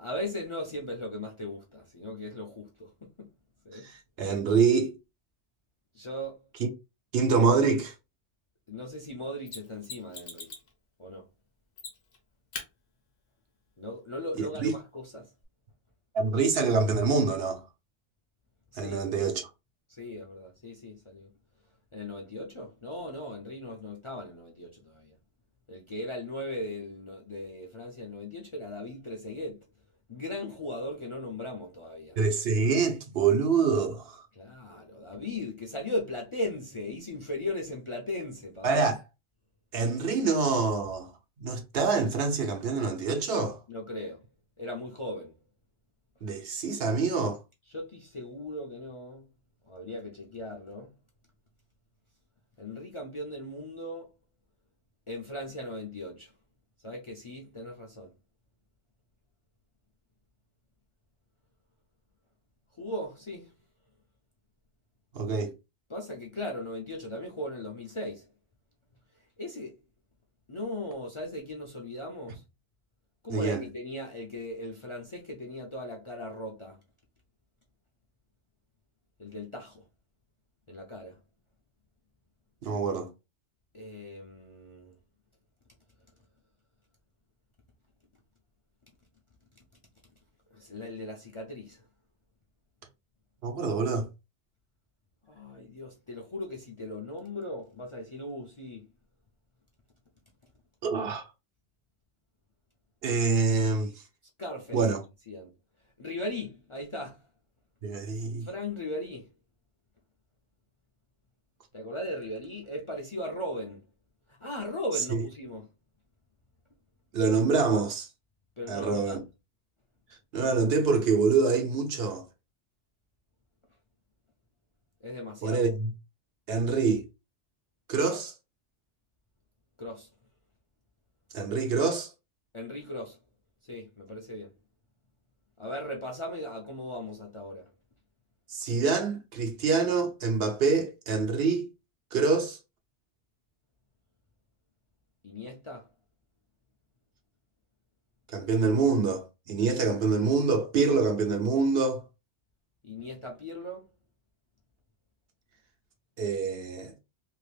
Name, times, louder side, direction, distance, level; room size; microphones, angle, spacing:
voice 1, 0.0-3.3 3.7-3.9 5.9-6.4 8.7-10.5 11.0-11.3 13.8-15.3 18.7-19.3 20.0-21.3 21.9-25.1 25.7-29.6 30.1-32.2 34.3-39.0 43.7-44.2 44.6-45.3 47.7-49.3 49.7-50.9 52.6-54.1 55.1-56.3 56.8-58.1 62.8-63.5 65.9-68.3 69.4-69.8 70.5-72.4 73.2-76.8 79.2-79.8 80.7-81.1 83.7-84.9 90.5-91.8 95.3-98.9 104.4-104.8 105.3-105.5 106.0-107.2 108.4-109.3 111.7-113.8 114.4-115.7 118.6-119.2 125.0-125.6 129.8-130.1 132.5-133.2 133.7-134.5 135.6-137.7 145.2-145.9 152.8-153.8, left 1 dB, 40° left, 0.5 m, -38 dB
voice 2, 4.2-5.0 6.6-6.7 7.1-7.9 14.4-14.7 16.1-17.6 18.8-19.5 32.2-34.2 38.6-39.0 39.7-41.1 41.4-43.6 46.2-47.4 65.1-65.5 73.3-73.7 82.6-83.1 93.4-94.1 100.8-101.3 103.0-103.9 104.7-105.0 107.8-108.5 117.1-118.1 118.7-119.2 120.3-122.2 125.4-125.9 126.5-127.1 127.9-128.3 131.3-132.1 138.5-141.7 142.1-142.6 148.3-152.0 156.2-156.9, right 4 dB, 65° right, 0.9 m, -26 dB
Mechanisms, 9.5-10.7 11.8-12.2 12.5-12.7 15.4-15.5, left 4 dB, 75° left, 1.1 m, -41 dB
2.8 x 2.4 x 3.2 m
omnidirectional pair, 1.1 m